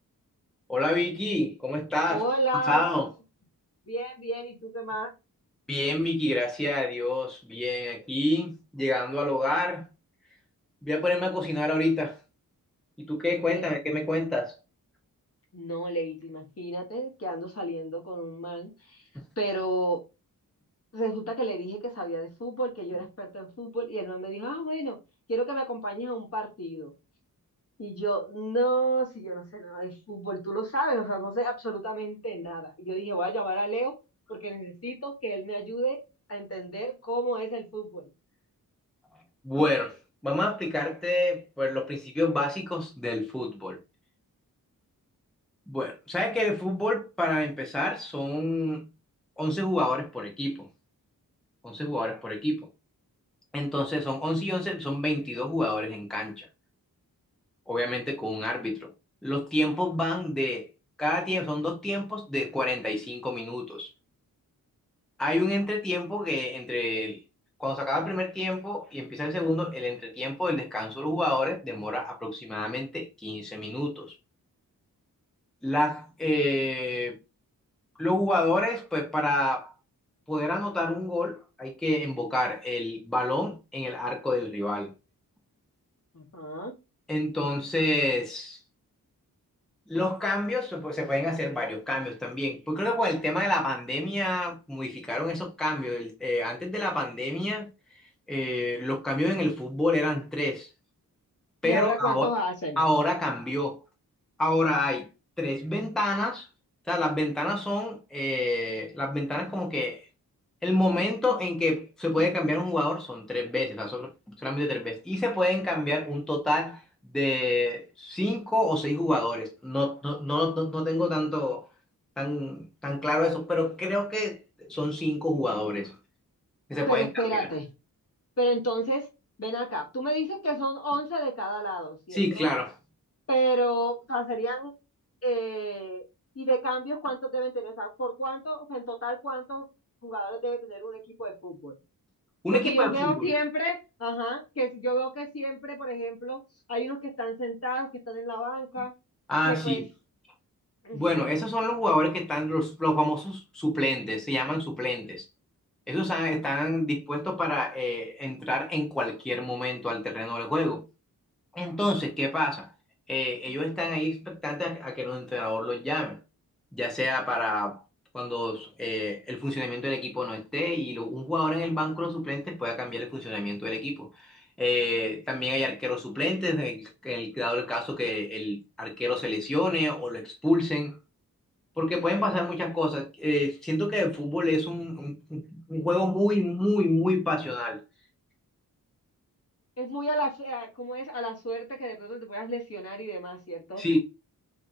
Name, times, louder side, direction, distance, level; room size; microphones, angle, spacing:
voice 1, 0.7-2.3 2.6-3.1 5.7-9.9 10.8-12.2 13.0-14.5 39.4-40.0 40.2-43.8 45.7-48.8 49.4-50.7 51.6-52.7 53.5-56.4 57.7-58.9 59.2-60.7 61.0-63.9 65.2-67.2 67.6-74.1 75.6-77.2 78.0-79.7 80.3-84.9 87.1-88.6 89.9-97.7 98.3-100.7 101.6-102.3 102.8-103.8 104.4-105.1 105.4-106.4 106.9-110.1 110.6-114.1 114.4-116.8 117.1-121.6 122.2-125.9 126.7-127.4 132.1-132.7 142.4-143.3 149.3-149.8 150.9-155.2 155.9-160.8 161.5-162.7 163.1-166.2 166.7-167.8 168.1-180.9 181.8-187.8 193.8-194.0, left 1 dB, ahead, 0.7 m, -28 dB
voice 2, 2.1-3.0 3.9-5.1 13.4-13.6 15.5-19.0 19.4-20.0 20.9-25.0 25.3-26.9 27.8-33.9 34.3-36.0 36.3-38.0 86.1-86.7 101.6-102.8 126.9-127.6 128.4-129.1 129.4-132.5 133.3-134.7 135.2-136.0 136.4-139.6 140.0-141.7 142.5-146.4 146.7-148.9 149.4-149.8 150.8-151.3 189.8-193.8, right 1 dB, 40° left, 1.0 m, -30 dB
3.5 x 2.7 x 2.6 m
wide cardioid pair, 150°, 36 cm